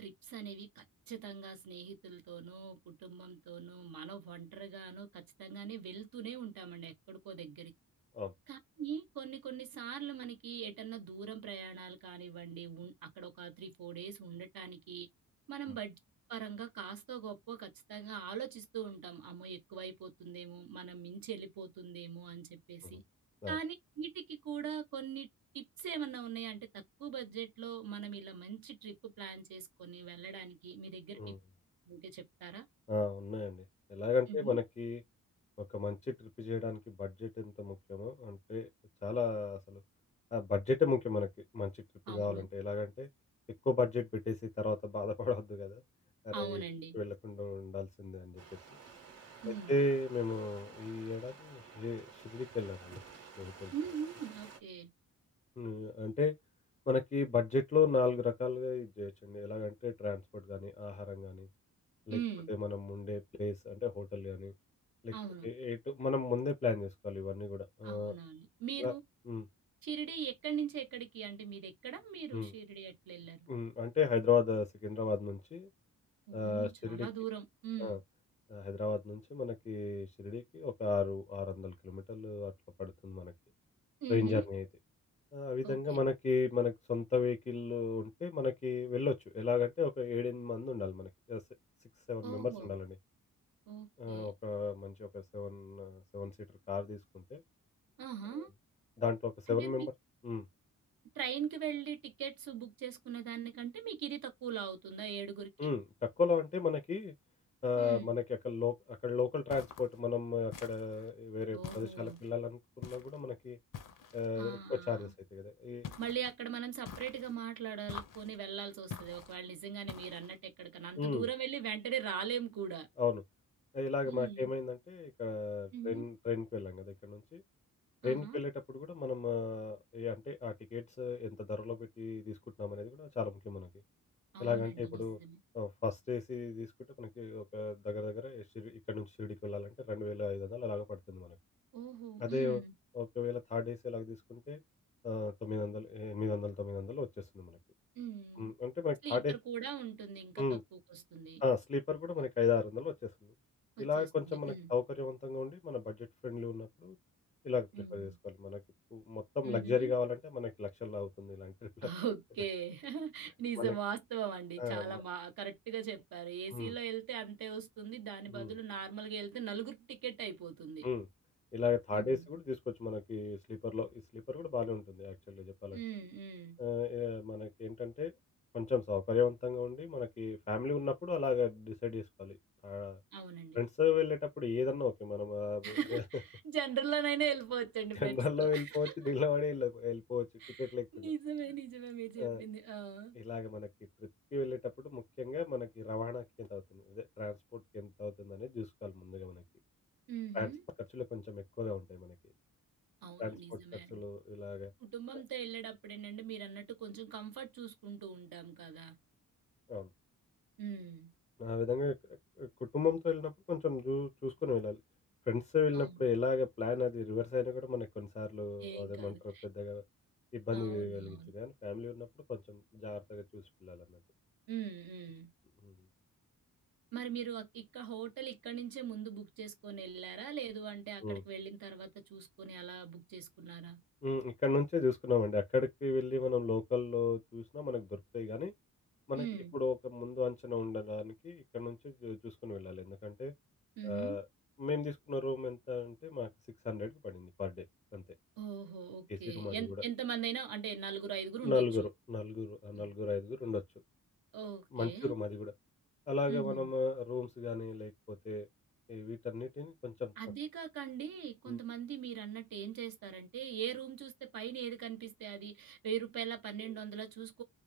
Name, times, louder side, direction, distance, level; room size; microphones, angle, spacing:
voice 1, 0.0-7.7 8.5-15.1 15.5-16.0 16.3-23.0 23.5-25.3 25.5-31.4 31.9-32.7 34.3-34.6 42.1-42.5 46.3-47.0 49.4-49.8 53.7-54.9 62.1-62.5 65.1-65.5 67.8-69.0 69.8-73.5 76.3-78.0 84.0-84.4 85.6-86.0 92.2-92.8 93.7-94.3 98.0-98.5 99.5-99.9 101.1-105.5 107.8-108.1 111.5-112.2 114.3-115.1 116.0-122.9 124.0-124.5 125.7-126.1 128.0-128.4 134.3-135.4 141.7-142.7 148.0-148.5 149.0-151.4 153.8-154.7 157.7-158.2 159.4-159.9 161.8-170.9 171.9-172.3 175.7-176.6 183.1-183.6 185.6-188.9 190.4-193.2 200.1-200.6 203.0-204.0 204.8-209.0 210.6-211.1 215.7-216.0 218.6-219.5 220.5-221.3 224.5-225.3 226.9-233.8 239.2-239.6 243.8-244.2 248.4-251.9 252.7-252.9 254.3-255.1 256.3-256.7 260.2-267.4, right 8 dB, 90° right, 0.8 m, -41 dB
voice 2, 32.9-33.6 33.9-35.0 35.6-38.7 39.0-39.8 40.3-41.3 41.5-43.1 43.7-45.8 46.2-46.6 46.9-48.4 49.5-53.0 53.4-53.7 55.6-56.3 56.9-61.5 62.1-62.2 62.5-64.5 65.0-65.1 65.4-68.1 68.8-68.9 69.3-69.5 72.3-72.5 73.5-75.7 76.3-77.1 77.8-78.0 78.5-82.5 82.8-83.3 84.1-84.6 85.3-91.4 92.1-92.9 94.0-96.4 96.7-97.4 98.3-98.4 99.0-99.9 100.2-100.4 105.6-107.1 107.6-113.6 114.1-115.9 121.0-121.3 123.0-123.2 123.7-127.4 128.0-133.7 134.4-135.2 135.5-136.7 137.0-141.4 142.2-142.6 142.9-144.6 145.0-147.6 148.4-149.3 150.4-150.6 151.4-153.3 153.8-157.0 157.4-158.6 158.9-161.9 163.6-163.7 164.6-165.0 166.5-166.7 168.3-168.5 170.8-171.1 171.5-175.8 176.6-178.1 178.5-182.4 182.6-183.0 183.5-186.0 187.9-190.3 190.6-191.1 192.2-192.4 193.2-193.7 194.3-199.4 200.3-200.5 200.9-202.1 203.2-204.7 209.7-209.9 211.4-212.0 212.4-214.8 215.3-219.8 220.3-224.0 225.6-225.7 231.0-231.2 234.0-238.5 239.1-239.3 239.5-243.3 243.8-244.2 244.6-246.3 246.6-247.6 247.9-248.0 249.1-249.8 251.4-253.6 254.7-255.5 256.1-258.5 258.9-260.1 261.5-261.6, left 5 dB, 20° left, 0.4 m, -35 dB
sound 1, 48.4-54.6, right 5 dB, 45° right, 0.7 m, -53 dB
sound 2, 109.5-110.0 110.5-111.1 111.6-112.3 112.8-113.2 113.7-114.3 115.8-116.3 116.8-117.4 117.9-118.4 118.9-119.4 119.9-120.4, left 7 dB, 65° left, 0.6 m, -47 dB
2.3 x 2.1 x 3.1 m
wide cardioid pair, 115°, 35 cm